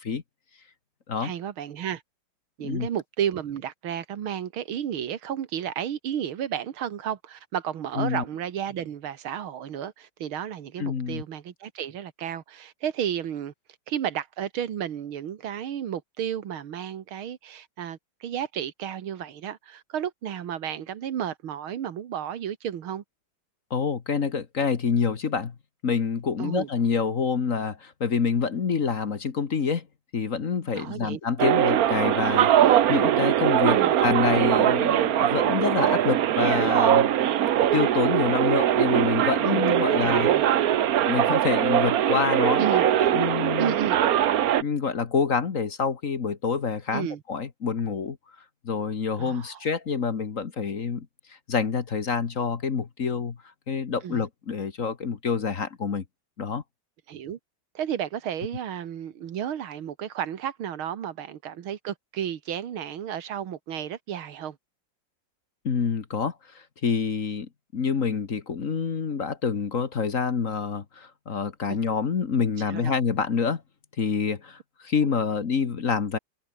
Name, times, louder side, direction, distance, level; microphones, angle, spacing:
voice 1, 1.2-2.0 2.6-13.5 13.9-23.0 26.4-26.7 30.7-31.2 31.7-31.8 33.7-33.9 39.5-40.5 42.6-42.9 43.6-44.0 46.9-47.2 49.2-49.6 54.0-54.2 57.1-57.4 57.7-64.6 71.7-71.8 72.7-72.9, right 9 dB, 85° right, 2.2 m, -32 dB
voice 2, 10.8-11.2 23.7-25.5 25.8-29.9 30.1-37.1 37.7-40.3 41.0-43.7 44.6-48.2 48.6-53.4 53.7-56.0 56.4-56.6 65.6-73.6 74.0-76.2, left 5 dB, 45° left, 1.6 m, -27 dB
sound 1, 31.4-44.6, right 11 dB, 60° right, 1.1 m, -21 dB
omnidirectional pair, 2.2 m